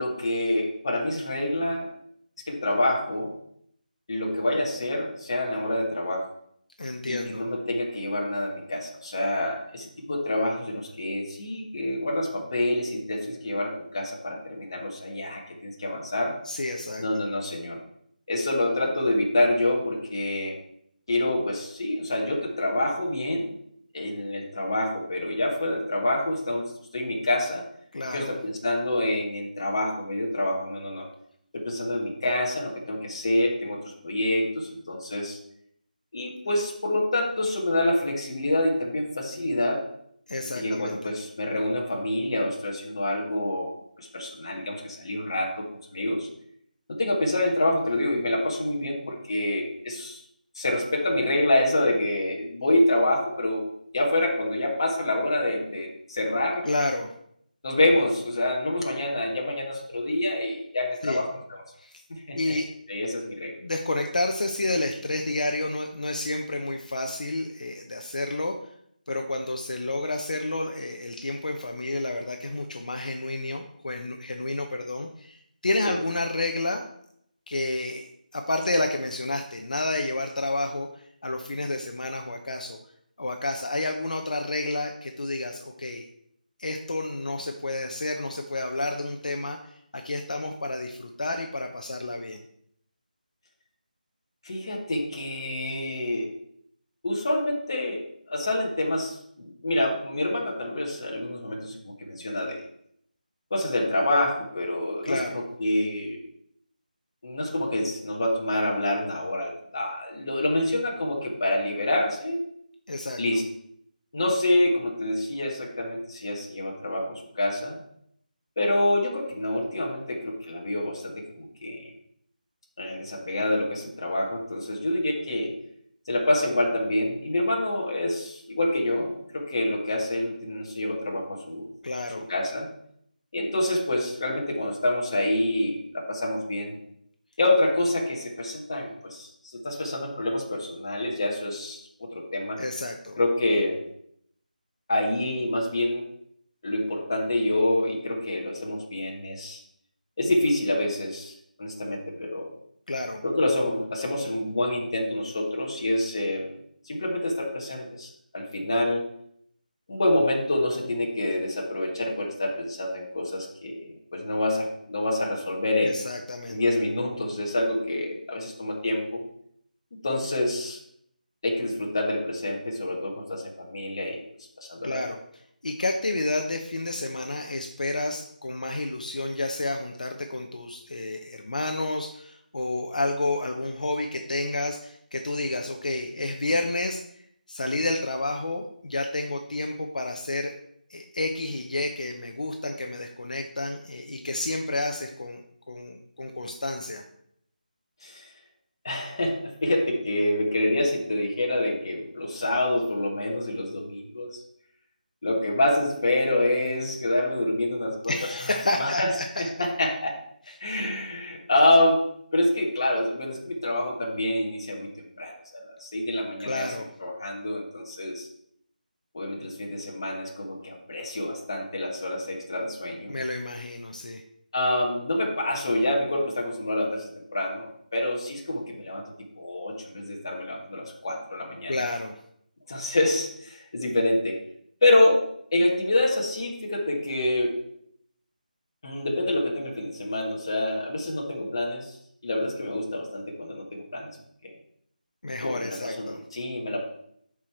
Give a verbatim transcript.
Lo que para mí es regla es que el trabajo, lo que vaya a hacer, sea en la hora de trabajo y que Entiendo. no me tenga que llevar nada a mi casa. O sea, ese tipo de trabajos en los que sí, que guardas papeles y te tienes que llevar a tu casa para terminarlos allá, que tienes que avanzar. Sí, No, exacto. no, no, señor. Eso lo trato de evitar yo porque quiero, pues sí, o sea, yo te trabajo bien en el trabajo, pero ya fuera del trabajo, estamos, estoy en mi casa, no quiero Claro, estar pensando en el trabajo, medio trabajo, no, no, no. Estoy pensando en mi casa, en lo que tengo que hacer, tengo otros proyectos, entonces, y pues por lo tanto eso me da la flexibilidad y también facilidad de que cuando exactamente. pues me reúno en familia o estoy haciendo algo pues personal, digamos que salir un rato con mis amigos, no tengo que pensar en el trabajo, te lo digo, y me la paso muy bien porque es, se respeta mi regla esa de que voy y trabajo, pero ya fuera cuando ya pasa la hora de, de cerrar, Claro, nos vemos, o sea, nos vemos mañana, ya mañana es otro día y ya en el sí. trabajo nos vemos. Y Sí, esa es mi regla. desconectarse así del estrés diario no, no es siempre muy fácil eh, de hacerlo, pero cuando se logra hacerlo, eh, el tiempo en familia, la verdad que es mucho más genuino, genu- genuino, perdón. ¿Tienes Sí. alguna regla que, aparte de la que mencionaste, nada de llevar trabajo a los fines de semana o acaso, o a casa, ¿hay alguna otra regla que tú digas, ok, esto no se puede hacer, no se puede hablar de un tema, aquí estamos para disfrutar y para pasarla bien? Fíjate que usualmente salen temas, mira, mi hermana tal vez en algunos momentos como que menciona de cosas del trabajo, pero no es Claro, como que no es como que s nos va a tomar hablar una hora, ah, lo lo menciona como que para liberarse, exacto. listo. No sé, como te decía, exactamente si ella se lleva trabajo en su casa, pero yo creo que no, últimamente creo que la veo bastante como que, eh, desapegada de lo que es el trabajo, entonces yo diría que se la pasa igual también. Y mi hermano es igual que yo, creo que lo que hace él no se lleva trabajo a su a Claro. su casa, y entonces, pues, realmente cuando estamos ahí la pasamos bien. Y otra cosa que se presentan, pues, si estás pensando en problemas personales, ya eso es otro tema. Exacto, Creo que ahí más bien lo importante yo, y creo que lo hacemos bien, es, es difícil a veces, honestamente, pero claro. creo que lo hacemos, hacemos un buen intento nosotros y es eh, simplemente estar presentes. Al final, un buen momento no se tiene que desaprovechar por estar pensando en cosas que pues no vas a, no vas a resolver en Exactamente. diez minutos, es algo que a veces toma tiempo. Entonces, hay que disfrutar del presente, sobre todo cuando estás en familia y pues pasándola bien. Claro. ¿Y qué actividad de fin de semana esperas con más ilusión, ya sea juntarte con tus eh, hermanos o algo, algún hobby que tengas que tú digas, ok, es viernes, salí del trabajo, ya tengo tiempo para hacer eh, X y Y que me gustan, que me desconectan eh, y que siempre haces con, con, con constancia? Fíjate que me creería si te dijera de que los sábados por lo menos y los domingos, lo que más espero es quedarme durmiendo unas cuantas horas más. Ah, pero es que, claro, bueno, es que mi trabajo también inicia muy temprano, o sea, a las seis de la mañana ya Claro, estoy trabajando, entonces, obviamente los fines de semana es como que aprecio bastante las horas extra de sueño. me lo imagino, sí. Am, no me paso, ya mi cuerpo está acostumbrado a levantarse temprano, pero sí es como que me levanto tipo ocho en vez de estarme levantando a las cuatro de la mañana. Claro, Entonces, es diferente. Pero en actividades así, fíjate que mm, depende de lo que tenga el fin de semana. O sea, a veces no tengo planes y la verdad es que me gusta bastante cuando no tengo planes porque uh, mejor, me la exacto. paso, sí, me la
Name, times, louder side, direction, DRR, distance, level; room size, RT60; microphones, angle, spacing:
voice 1, 0.0-1.9 2.5-3.3 4.1-6.3 7.1-16.4 17.0-17.8 18.3-20.6 21.1-23.5 23.9-26.7 26.9-27.6 28.1-31.1 31.5-35.4 36.1-39.8 40.5-43.7 44.0-45.7 45.9-46.3 47.0-50.2 50.6-53.6 53.9-56.6 57.6-61.6 62.1-62.6 62.9-63.5 75.8-75.9 94.4-96.3 97.0-102.6 103.5-106.2 107.2-112.4 113.2-113.4 114.1-117.8 118.6-121.9 122.8-125.5 126.1-131.7 132.3-132.7 133.3-136.8 137.4-142.6 143.2-143.8 144.9-146.1 146.6-149.6 150.2-152.5 153.2-156.6 156.9-159.1 159.9-166.1 166.5-169.2 170.0-170.8 171.4-174.2 174.6-175.0 198.0-198.3 198.8-204.3 205.2-208.1 208.8-209.1 209.4-210.2 210.6-212.0 212.3-214.9 215.2-215.3 215.7-216.7 217.0-218.3 219.1-223.2 224.5-229.0 229.4-231.8 232.7-234.4 234.8-235.2 235.5-237.6 238.8-242.0 242.2-244.1 244.4-244.5 245.4-246.8, left 1 dB, 30° left, -1 dB, 1.6 m, -27 dB
voice 2, 6.8-7.4 16.4-17.0 27.9-28.3 40.3-41.1 56.6-57.1 61.0-61.2 61.8-62.0 62.3-62.7 63.6-68.5 69.1-76.8 77.5-82.8 83.2-86.1 86.6-92.4 105.0-105.4 112.9-113.2 131.8-132.3 142.6-143.2 152.9-153.2 165.8-166.6 174.8-175.2 175.6-187.0 187.5-190.5 190.9-195.4 195.7-197.0 208.1-209.2 210.5-210.6 216.4-216.9 223.1-224.2 231.7-232.1 245.2-246.2, left 2 dB, 55° left, 3 dB, 0.9 m, -30 dB
11.5 x 4.9 x 4.5 m, 0.69 s
figure-of-eight pair, 180°, 5 cm